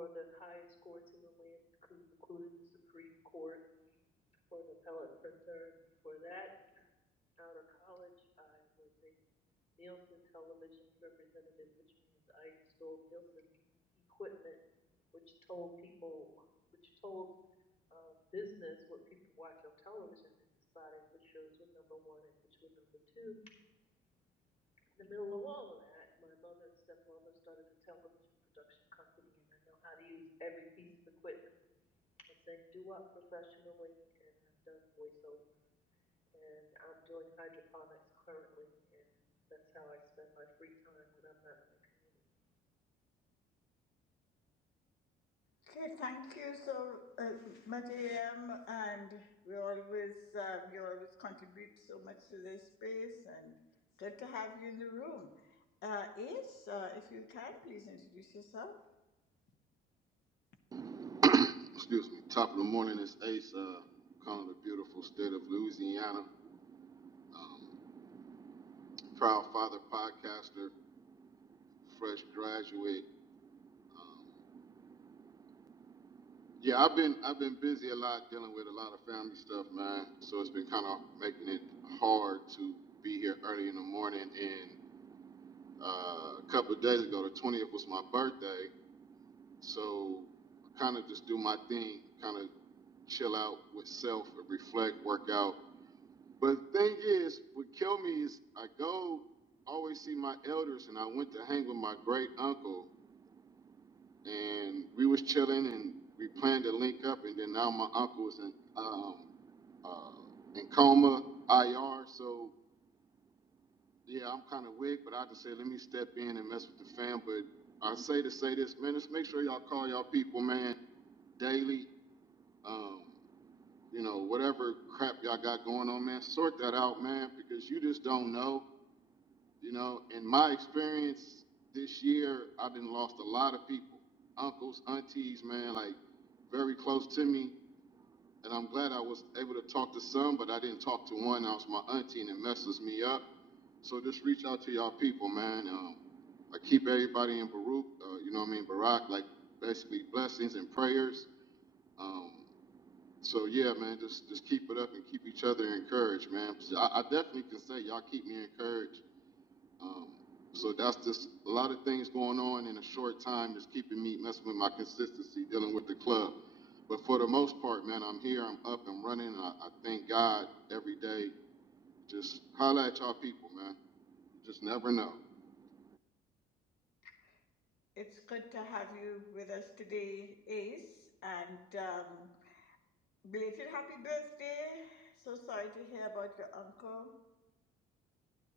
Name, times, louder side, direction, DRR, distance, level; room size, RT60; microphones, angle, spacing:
voice 1, 0.0-3.6 4.5-5.8 6.0-6.5 6.8-6.9 7.4-9.1 9.8-11.7 12.0-13.5 14.1-14.6 15.1-15.2 15.5-16.5 16.8-17.3 17.9-19.0 19.4-20.2 20.7-22.9 23.1-23.4 25.0-28.1 28.5-30.9 31.2-31.6 32.5-35.7 36.3-39.2 39.5-42.1, left 1 dB, 35° left, 1 dB, 3.6 m, -52 dB
voice 2, 45.7-53.6 54.0-55.3 55.8-58.8 177.0-177.1 178.0-182.8 183.2-187.1, left 4 dB, 70° left, 7 dB, 1.2 m, -44 dB
voice 3, 60.7-63.9 64.2-71.3 71.8-99.2 99.7-103.3 103.6-112.5 114.1-117.5 117.8-121.9 122.6-128.6 129.6-131.4 131.7-133.8 134.4-136.0 136.5-137.5 138.4-143.3 143.7-149.2 149.6-151.3 152.0-152.6 152.9-159.0 159.8-171.5 172.0-173.8 174.4-175.9, right 5 dB, 20° right, 14 dB, 0.4 m, -36 dB
12.5 x 10.5 x 3.0 m, 1.0 s
cardioid pair, 110°, 17 cm